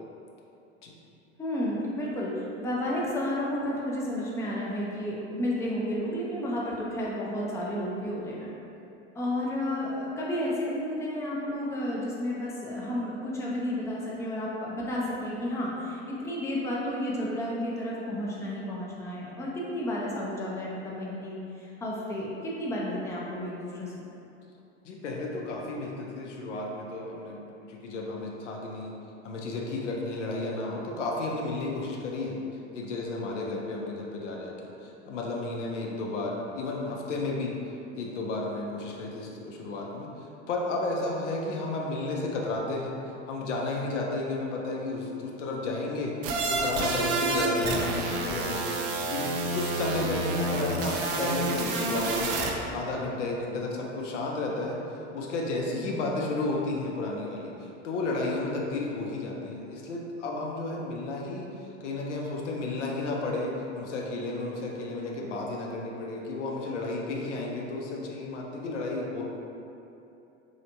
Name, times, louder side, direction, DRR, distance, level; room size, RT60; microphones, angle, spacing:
voice 1, 1.4-8.3 9.1-24.0 55.7-56.0, left 1 dB, 10° left, -5 dB, 0.5 m, -32 dB
voice 2, 24.8-29.0 29.2-32.4 32.7-37.6 37.9-43.0 43.3-52.4 52.7-69.2, left 2 dB, 75° left, -1 dB, 0.6 m, -33 dB
sound 1, 46.2-52.5, right 2 dB, 45° right, 0.5 m, -29 dB
3.2 x 2.7 x 2.8 m, 2.8 s
hypercardioid pair, 80°, 36 cm